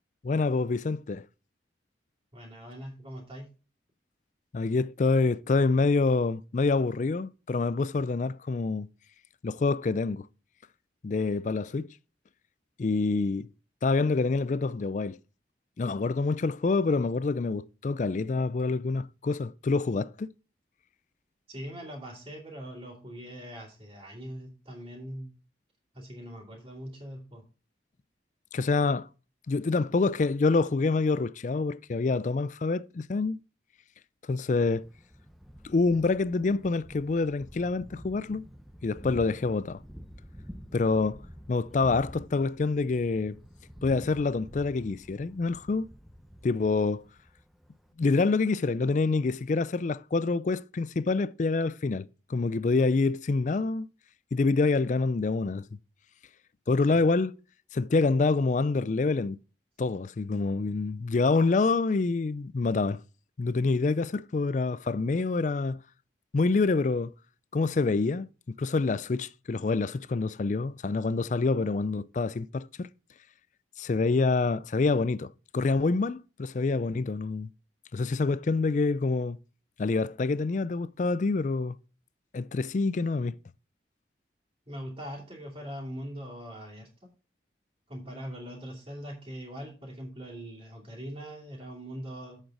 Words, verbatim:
Buena, pues Vicente. Buena, buena, ¿cómo estáis? Aquí estoy, estoy medio, medio aburrido, pero me puse a ordenar como los juegos que tengo de para la Switch. Y estaba viendo que tenía el Breath of the Wild. No me acuerdo mucho del juego, pero me acuerdo que me gustó caleta por algunas cosas. ¿Tú lo jugaste? Sí, me lo pasé, pero lo jugué hace años también, así que no me acuerdo mucho del juego. Que sea, yo, yo tampoco es que yo lo jugué medio rusheado porque había Toma Alphabet ese año. Entonces hubo un bracket de tiempo en el que pude tranquilamente jugarlo y después lo dejé botado. Pero me gustaba harto esta cuestión de que podía hacer la tontera que quisiera en el juego. Tipo, literal lo que quisiera. No tenía ni que siquiera hacer las cuatro quests principales para llegar al final. Como que podía ir sin nada y te piteaba al canon de una, así. Por otro lado, igual sentía que andaba como under level en todo, así como que llegaba a un lado y me mataban. No tenía idea de qué hacer, pues era farmeo, era muy libre, pero cómo se veía, incluso en la Switch, que lo jugué en la Switch cuando salió, o sea, no cuando salió, pero cuando estaba sin parcher, se veía, se veía bonito. Corría muy mal, pero se veía bonito, ¿no? No sé si esa cuestión de que como la libertad que tenía te gustaba a ti, pero entre sí y que no a mí. Me gustaba harto que fuera un mundo abierto, comparado con los otros Zeldas que igual, por ejemplo, el Ocarina era un mundo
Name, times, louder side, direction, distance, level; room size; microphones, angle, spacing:
voice 1, 0.2-1.2 4.5-8.9 9.4-10.3 11.0-11.9 12.8-13.5 13.8-15.2 15.8-20.3 28.5-29.1 29.5-33.4 34.3-34.9 35.6-38.4 38.8-39.8 40.7-41.2 41.5-43.4 43.8-45.9 46.4-47.0 48.0-52.0 52.3-53.9 54.3-55.6 56.7-57.3 57.7-59.4 59.8-63.0 63.4-65.8 66.3-67.1 67.5-68.3 68.6-72.9 73.8-77.5 77.9-79.4 79.8-81.8 82.3-83.4, left 3 dB, 40° left, 0.4 m, -26 dB
voice 2, 2.3-3.5 21.5-25.3 25.9-27.4 56.9-57.0 84.7-87.1 87.9-92.4, equal, 30° right, 2.7 m, -41 dB
Thunder, 34.6-47.9, equal, ahead, 0.9 m, -48 dB
7.9 x 6.6 x 4.8 m
head